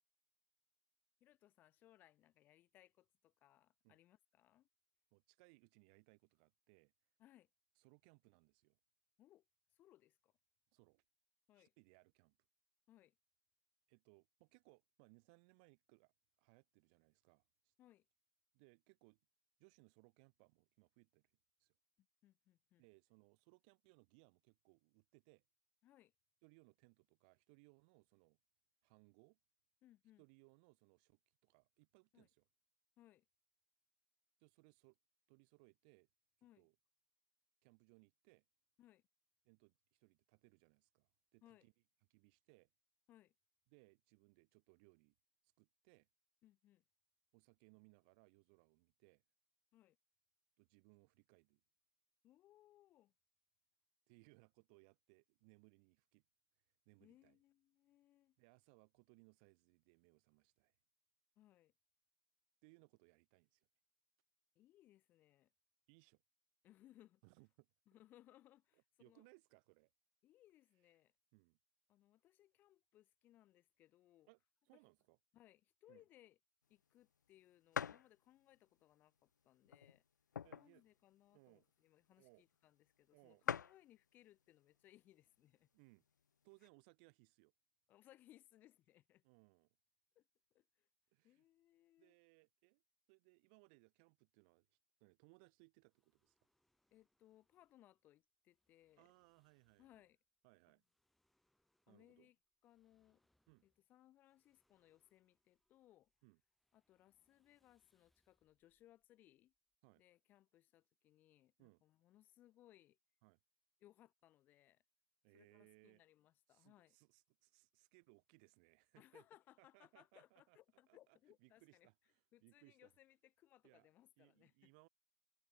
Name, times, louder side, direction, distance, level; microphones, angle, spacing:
voice 1, 1.2-4.7 7.2-7.5 9.2-10.4 11.5-11.7 12.9-13.2 17.8-18.1 22.0-22.8 25.8-26.1 29.8-30.2 32.1-32.3 33.0-33.3 36.4-36.7 38.8-39.0 41.4-41.7 43.1-43.3 46.4-46.8 49.7-50.0 52.2-53.1 57.0-58.4 61.4-61.7 64.5-65.5 66.6-67.2 67.9-69.3 70.2-71.1 71.9-74.3 75.3-76.4 76.7-80.0 80.5-85.7 87.9-89.2 90.1-90.9 91.2-92.1 96.9-99.1 99.8-100.2 100.7-100.8 101.9-102.4 102.6-103.2 103.6-106.1 106.7-109.5 110.0-113.0 113.8-114.8 115.3-117.0 118.9-121.9 122.3-124.7, left 14 dB, 15° left, 1.2 m, -68 dB
voice 2, 5.1-6.9 7.8-8.8 10.7-11.0 11.5-12.4 13.9-16.1 16.4-17.7 18.5-19.2 19.6-21.3 21.6-21.7 22.8-25.4 26.4-28.4 28.8-29.4 30.2-32.4 34.4-35.0 35.3-36.1 36.6-36.7 37.6-38.4 39.4-41.7 42.1-42.7 43.7-45.1 45.6-46.1 47.3-49.2 50.6-51.6 54.1-56.2 56.8-57.4 58.4-60.7 62.6-63.7 65.9-66.2 67.2-67.7 69.0-69.9 71.3-71.6 74.3-74.4 74.6-75.2 75.9-76.0 80.4-80.8 81.3-81.6 82.2-82.4 83.1-83.4 85.7-86.0 86.4-87.5 89.2-89.8 91.1-91.4 92.0-92.8 93.1-96.3 99.0-100.0 100.4-100.8 101.9-102.3 103.5-103.6 106.2-106.4 109.8-110.0 111.6-111.8 113.2-113.4 115.2-116.0 116.5-119.2 119.6-120.6 120.9-122.9 123.6-123.9 124.2-124.9, right 32 dB, 25° right, 1.3 m, -69 dB
sound 1, 76.8-76.9 77.2-77.3 77.7-78.1 78.7-78.8 79.6-80.8 81.2-81.3 81.4-81.7 82.5-82.6 82.8-82.9 83.1-83.2 83.4-83.9 84.7-85.1 85.6-85.7 85.9-86.7, left 7 dB, 55° left, 0.4 m, -43 dB
sound 2, 95.9-109.8, left 1 dB, ahead, 7.5 m, -89 dB
figure-of-eight pair, 135°, 11 cm